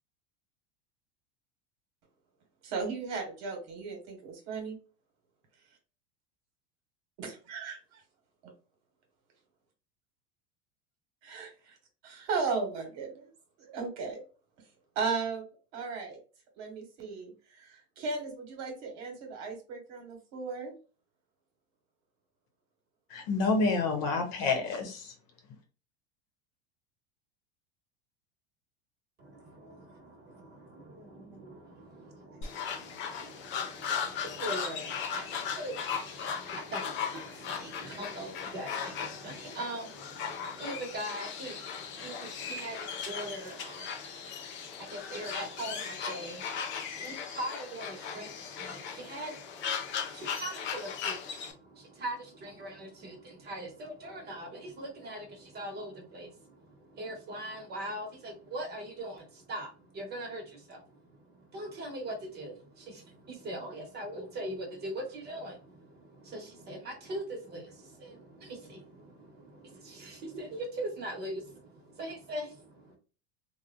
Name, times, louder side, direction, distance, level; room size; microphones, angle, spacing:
voice 1, 2.6-4.8 7.2-8.0 8.4-8.5 11.2-11.8 12.0-13.3 13.6-14.2 14.9-15.5 15.7-16.2 16.6-17.3 17.6-20.7, right 4 dB, 60° right, 1.2 m, -36 dB
voice 2, 23.1-25.1, left 3 dB, 60° left, 1.0 m, -28 dB
voice 3, 29.2-73.0, right 1 dB, 30° right, 1.1 m, -42 dB
sound 1, 32.4-51.5, left 7 dB, 40° left, 0.5 m, -37 dB
2.8 x 2.3 x 2.2 m
supercardioid pair, 130°, 31 cm